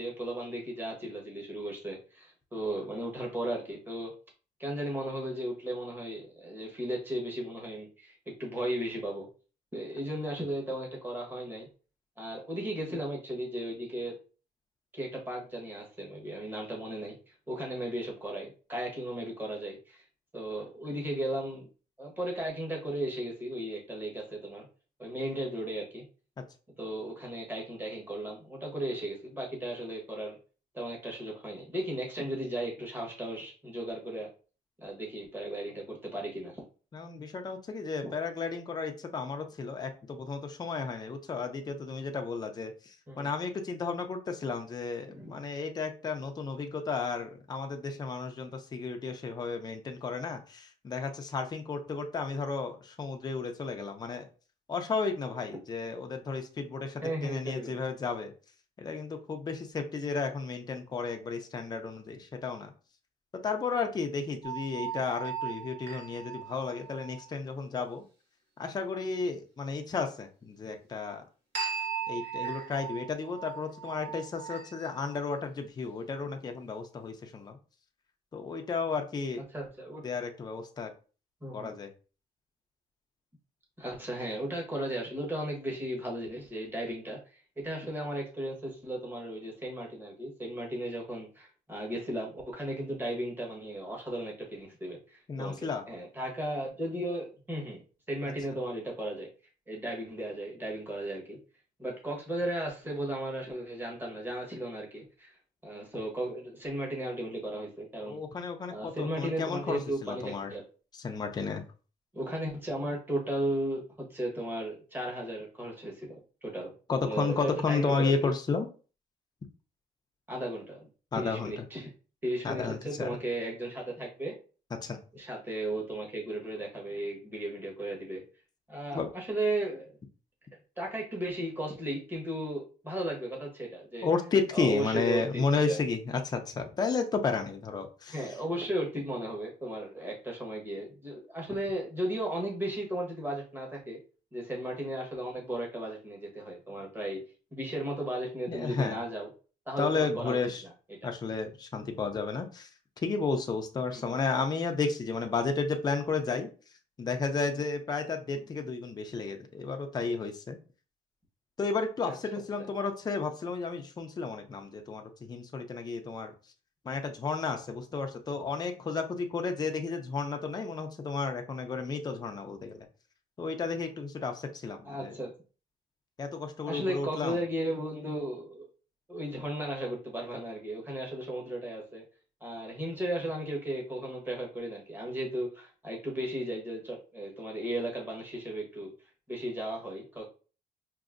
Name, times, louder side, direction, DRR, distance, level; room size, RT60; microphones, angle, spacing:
voice 1, 0.0-4.1 4.6-9.3 9.7-11.7 12.2-14.2 14.9-17.2 17.5-20.0 20.3-21.7 22.0-24.7 25.0-26.0 26.8-30.4 30.7-34.3 34.8-36.6 38.0-38.1 43.1-43.3 45.2-45.3 57.0-57.8 79.5-80.0 81.4-81.7 83.8-97.8 98.1-99.3 99.7-101.4 101.8-105.3 105.6-108.2 108.7-110.7 112.1-116.7 117.0-118.3 120.3-120.9 121.1-121.9 122.2-124.3 125.1-128.2 128.7-130.0 130.8-134.1 134.5-135.8 138.1-144.0 144.3-147.2 147.5-149.3 149.7-150.4 150.9-151.1 153.9-154.0 162.0-162.1 162.6-162.7 174.8-175.3 176.7-178.7 179.1-182.0 182.4-188.9 189.3-190.3, right 1 dB, 10° right, -2 dB, 1.2 m, -35 dB
voice 2, 36.9-54.3 54.7-58.3 58.8-62.7 63.4-68.0 68.6-71.2 72.1-77.6 78.3-79.4 80.0-80.9 81.5-81.9 95.3-95.8 108.0-110.5 111.0-111.6 116.9-118.7 121.1-121.5 122.4-123.1 124.8-125.0 128.9-129.1 134.0-138.3 148.5-149.0 149.8-150.6 151.0-152.7 153.0-156.5 157.0-160.6 161.6-166.3 166.8-172.9 173.4-175.2 176.2-177.4, left 4 dB, 25° left, 4 dB, 0.5 m, -33 dB
sound 1, 64.4-67.3 71.5-75.1, right 7 dB, 85° right, 1.6 m, -38 dB
5.0 x 2.6 x 2.5 m, 0.36 s
cardioid pair, 150°, 17 cm